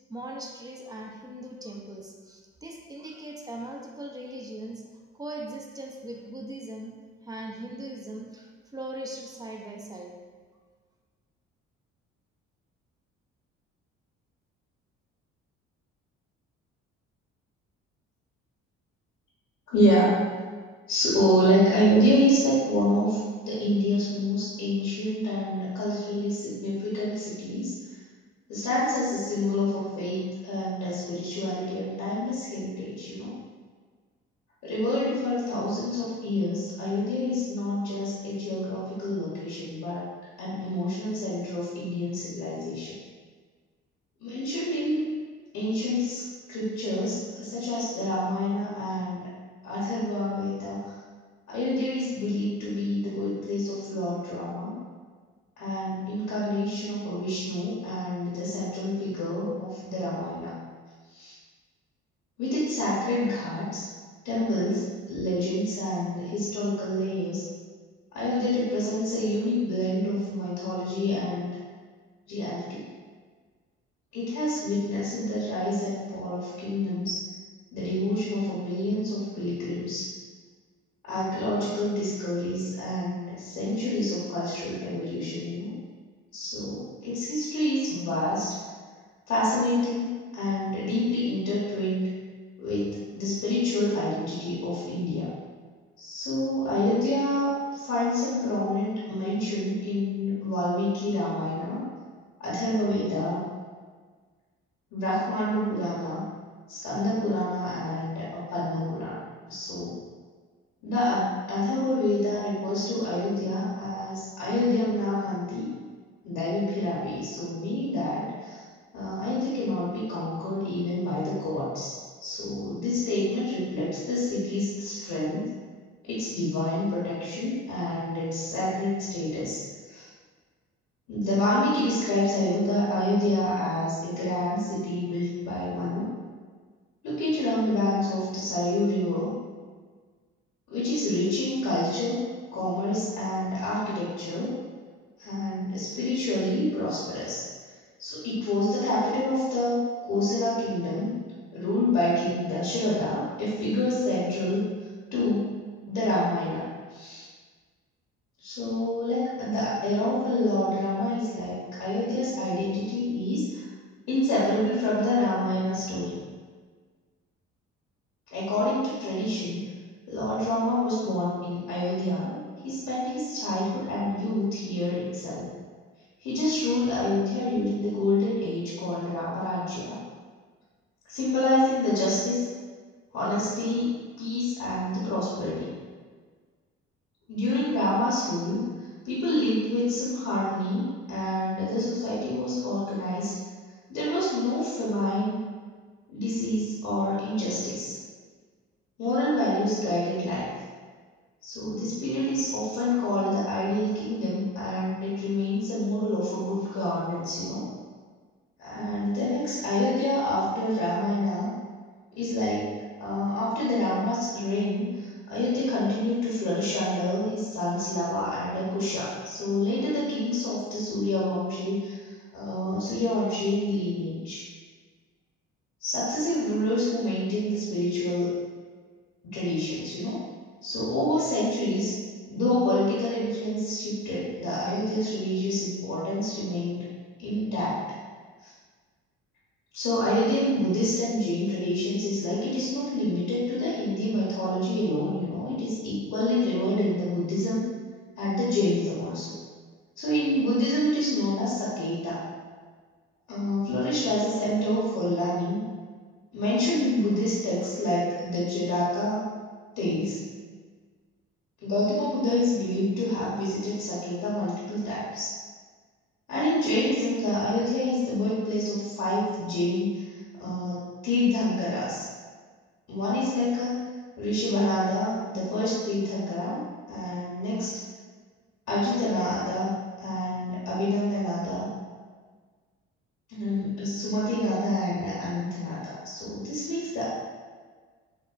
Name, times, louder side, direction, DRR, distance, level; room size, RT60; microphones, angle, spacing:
voice 1, 0.1-4.8 5.1-6.9 7.2-10.2, right 1 dB, 10° right, 0 dB, 0.4 m, -39 dB
voice 2, 19.7-20.3 20.9-23.2 23.4-27.7 28.5-33.3 34.6-40.1 40.4-42.9 44.2-45.0 45.5-46.2 46.5-49.3 49.6-51.0 51.5-54.8 55.6-60.5 61.1-61.4 62.4-63.9 64.2-67.4 68.1-71.5 72.3-72.9 74.1-77.2 77.7-80.1 81.0-85.7 86.3-88.6 89.3-92.1 92.6-95.3 96.0-101.8 102.4-103.4 104.9-106.3 106.7-109.1 109.5-110.0 110.8-115.7 116.2-118.6 118.9-121.9 122.2-125.5 126.0-130.1 131.1-136.1 137.0-139.3 140.7-142.2 142.5-144.5 145.2-147.5 148.0-151.1 151.5-154.7 155.1-155.5 155.9-157.3 158.4-163.6 164.1-166.2 168.3-169.6 170.1-175.5 176.2-180.0 181.1-182.5 183.1-185.7 187.3-188.7 189.0-193.3 193.9-195.5 196.1-198.0 199.0-200.5 201.4-207.6 208.6-211.5 212.2-212.7 213.0-224.4 225.8-228.3 229.2-230.2 230.6-231.9 232.3-236.8 237.2-237.8 238.4-238.5 239.7-247.6 248.2-249.3 250.0-252.2 253.3-255.7 256.3-259.2 259.8-260.2 261.6-265.4 266.3-272.1 272.9-273.8 274.2-277.7 278.7-281.7 283.3-287.0, left 1 dB, 70° left, -8 dB, 0.9 m, -27 dB
3.6 x 2.1 x 2.3 m, 1.5 s
hypercardioid pair, 60°, 32 cm